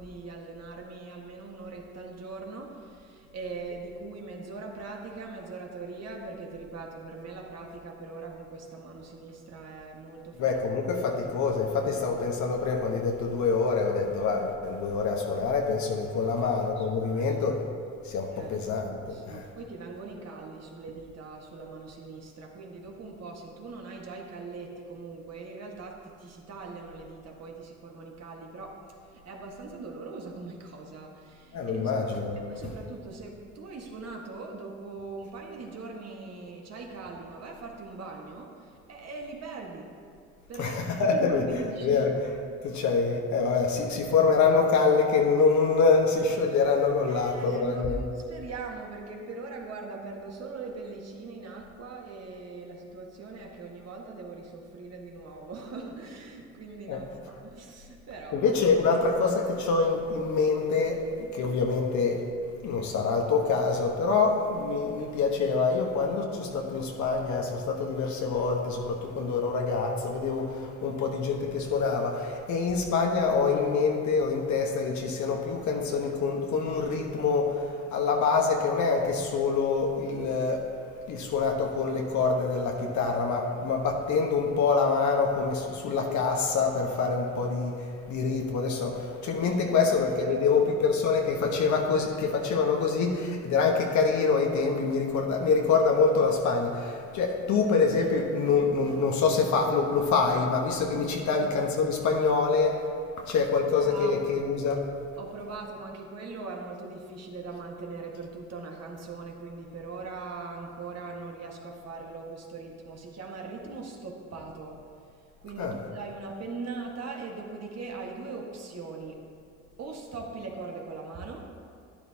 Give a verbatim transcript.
di allenarmi almeno un'oretta al giorno, e di cui mezz'ora pratica, mezz'ora teoria, perché ti ripeto, per me la pratica per ora con questa mano sinistra è molto facile. Beh, comunque è faticosa, infatti stavo pensando prima quando hai detto due ore, ho detto guarda, per due ore a suonare penso che con la mano, con il movimento sia un po' pesante. Poi ti vengono i calli sulle dita, sulla mano sinistra, quindi dopo un po' se tu non hai già i calletti comunque, in realtà ti, ti si tagliano le dita, poi ti si formano i calli, però è abbastanza dolorosa come cosa. Eh, lo immagino. E poi soprattutto se tu hai suonato, dopo un paio di giorni c'hai i calli, ma vai a farti un bagno e, e li perdi. Tu c'hai, eh, vabbè, si, si formeranno calli che non si scioglieranno con l'acqua. Speriamo, perché per ora guarda, perdo solo le pellicine in acqua e la situazione è che ogni volta devo risoffrire di nuovo. Quindi no. Però... Invece un'altra cosa che ho in mente, che ovviamente non sarà il tuo caso, però mi, mi piaceva, io quando sono stato in Spagna, sono stato diverse volte, soprattutto quando ero ragazzo, vedevo un po' di gente che suonava, e in Spagna ho in mente, ho in testa che ci siano più canzoni con, con un ritmo alla base che non è anche solo il, il suonato con le corde della chitarra, ma, ma battendo un po' la mano come su, sulla cassa per fare un po' di di ritmo. Adesso ho in mente questo perché vedevo più persone che, faceva così, che facevano così ed era anche carino ai tempi, mi ricorda, mi ricorda molto la Spagna. Cioè tu per esempio, non, non, non so se fa, lo, lo fai, ma visto che mi citavi canzoni spagnole, c'è qualcosa che, che usa? Ho provato, ma anche quello è molto difficile da mantenere per tutta una canzone, quindi per ora ancora non riesco a farlo questo ritmo. Si chiama ritmo stoppato. Quindi ah. tu dai una pennata e dopodiché hai due opzioni: o stoppi le corde con la mano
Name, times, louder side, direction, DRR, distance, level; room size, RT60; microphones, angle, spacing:
voice 1, 0.0-10.5 16.2-17.5 18.3-18.8 19.1-28.8 29.1-31.9 32.5-39.9 40.5-42.1 47.1-58.4 89.7-89.8 90.2-90.7 101.2-101.5 103.8-104.5 105.2-114.8 115.4-119.2 119.8-121.4, right 4 dB, 50° right, 1 dB, 1.7 m, -41 dB
voice 2, 10.4-17.6 18.0-19.5 31.5-32.4 40.6-41.4 41.8-42.1 42.6-48.0 56.9-57.0 58.3-62.2 62.6-80.7 81.1-102.8 103.2-104.8 115.6-115.8, left 4 dB, 60° left, 1 dB, 1.2 m, -26 dB
11.5 x 10.0 x 2.8 m, 2.3 s
supercardioid pair, 70°, 33 cm